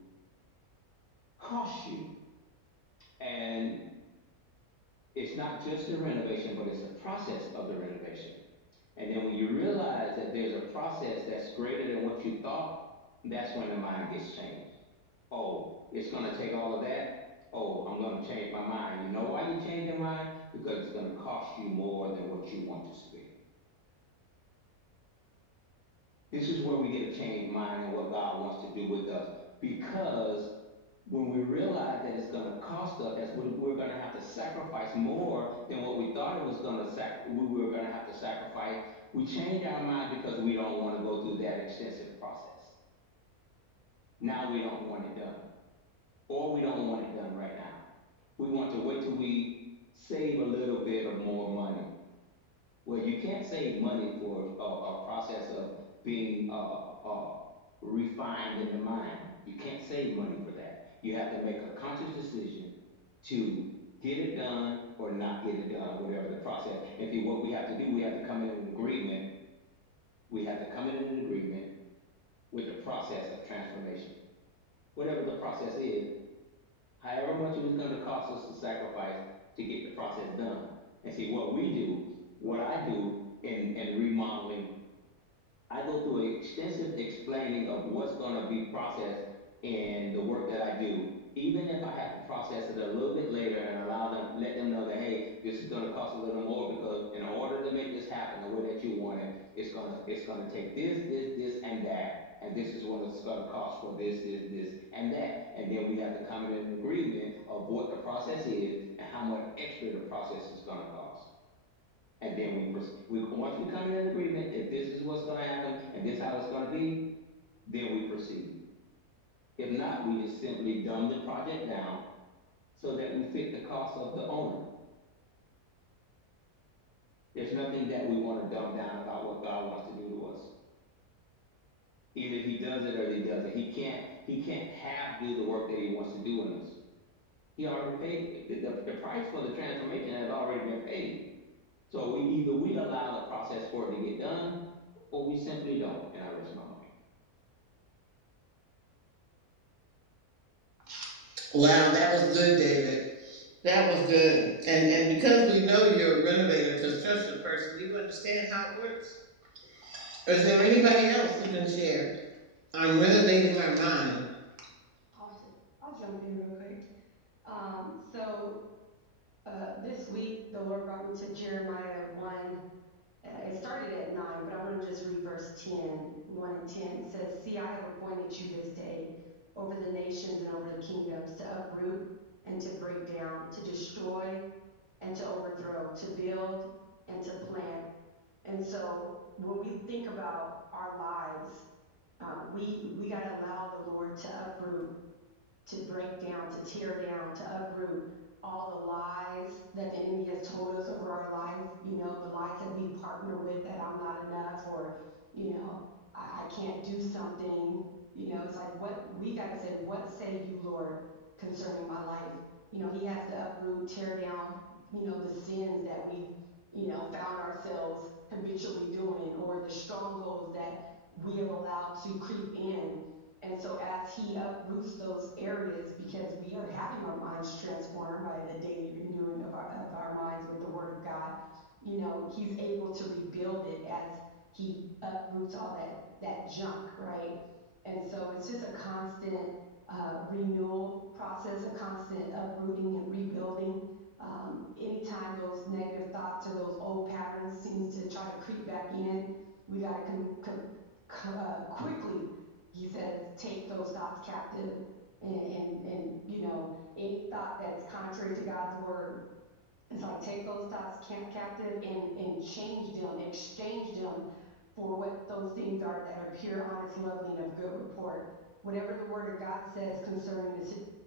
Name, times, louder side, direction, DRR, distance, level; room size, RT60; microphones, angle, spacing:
voice 1, 1.4-2.1 3.2-3.8 5.1-8.4 9.0-12.7 13.2-14.6 15.3-15.6 15.9-17.1 17.5-20.3 20.6-23.3 26.3-29.3 29.6-30.5 31.1-42.7 44.2-45.4 46.3-47.8 48.4-49.4 49.9-51.9 52.9-55.7 56.0-57.3 57.8-59.3 59.6-60.7 61.0-62.7 63.2-63.6 64.0-69.2 70.3-71.6 72.5-74.1 75.0-76.0 77.0-79.1 79.6-80.6 81.0-82.0 82.4-83.1 83.4-84.7 85.7-89.2 89.6-91.0 91.4-99.3 99.5-102.1 102.4-111.3 112.2-116.9 117.7-118.5 119.6-122.0 122.8-124.6 127.3-130.5 132.1-136.7 137.6-141.2 141.9-144.5 145.1-146.7, left 1 dB, 55° left, -6 dB, 0.6 m, -35 dB
voice 2, 151.4-159.1 159.8-162.1 162.7-164.2, right 2 dB, 65° right, -2 dB, 1.0 m, -26 dB
voice 3, 165.2-165.5 165.8-166.8 167.4-168.5 169.4-172.6 173.2-179.1 179.5-182.0 182.4-184.4 185.0-186.7 187.1-187.8 188.4-189.1 189.4-191.6 192.2-194.9 195.7-198.0 198.4-204.9 205.3-205.8 206.1-207.9 208.1-211.0 211.4-212.3 212.7-214.6 214.9-216.3 216.7-220.8 221.2-223.0 223.4-231.3 231.8-234.2 234.5-235.9 236.2-237.3 237.8-239.5 239.9-243.8 244.2-249.2 249.7-250.6 251.1-252.3 252.7-254.8 255.2-256.7 257.0-259.2 259.9-264.5 264.8-268.2 268.6-270.7, right 1 dB, 35° right, -7 dB, 0.5 m, -38 dB
4.6 x 2.2 x 3.0 m, 1.1 s
omnidirectional pair, 1.6 m